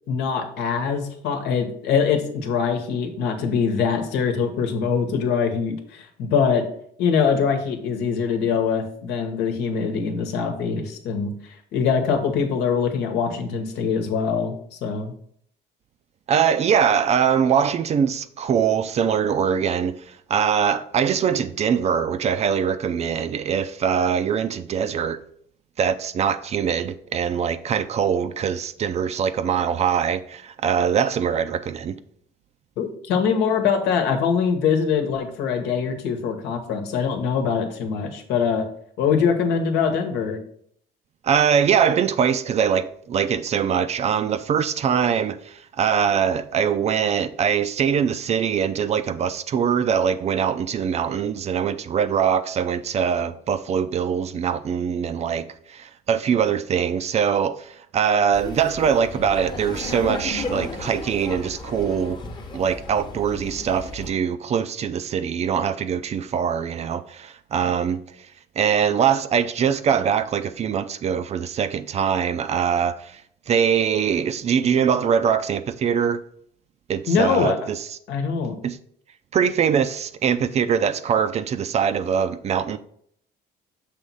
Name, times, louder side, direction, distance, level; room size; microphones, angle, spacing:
voice 1, 0.1-6.6 7.0-11.3 11.7-14.5 14.8-15.1 32.8-38.7 39.0-40.4 77.1-77.6 78.1-78.5, left 6 dB, 85° left, 1.1 m, -23 dB
voice 2, 16.3-25.2 25.8-32.0 41.2-62.2 62.5-68.0 68.6-73.2 73.5-76.2 76.9-77.9 78.6-78.8 79.3-82.8, right 7 dB, 40° right, 0.4 m, -22 dB
Laughter, 58.3-64.1, left 3 dB, 25° left, 0.8 m, -34 dB
6.5 x 3.1 x 5.4 m
cardioid pair, 110°, 17 cm